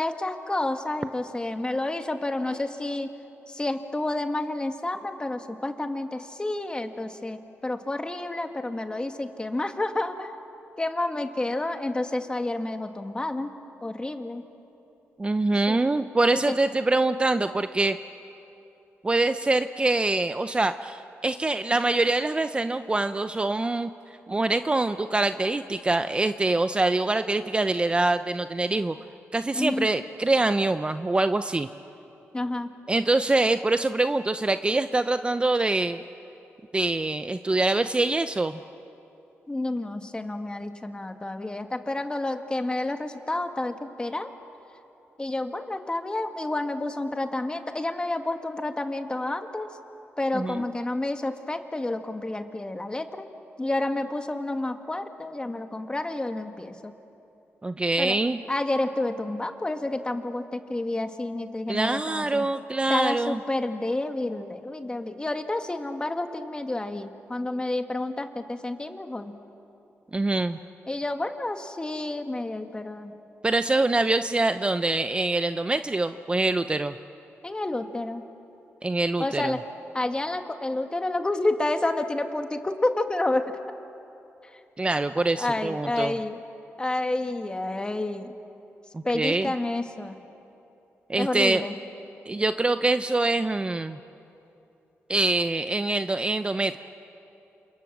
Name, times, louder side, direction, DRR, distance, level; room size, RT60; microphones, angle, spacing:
voice 1, 0.0-3.1 3.5-10.3 10.8-13.5 13.8-14.4 15.7-15.8 16.3-16.6 29.5-29.9 32.3-32.7 39.5-44.3 45.2-49.7 50.2-53.3 53.6-56.9 58.0-58.2 58.5-62.5 62.9-69.4 70.9-73.1 77.4-78.2 79.2-79.6 79.9-83.6 85.2-86.4 86.8-88.3 89.0-90.2 91.2-91.7, left 2 dB, 20° left, 6 dB, 1.9 m, -29 dB
voice 2, 15.2-18.0 19.0-23.9 24.3-29.0 29.3-31.7 32.9-36.0 36.7-38.6 50.3-50.6 57.6-58.4 61.7-63.4 70.1-70.6 73.4-76.9 78.8-79.5 84.8-86.1 88.9-89.5 91.1-91.6 92.3-94.0 95.1-96.8, right 2 dB, 20° right, 10 dB, 0.7 m, -24 dB
28.5 x 27.0 x 7.4 m, 2.9 s
cardioid pair, 85°, 5 cm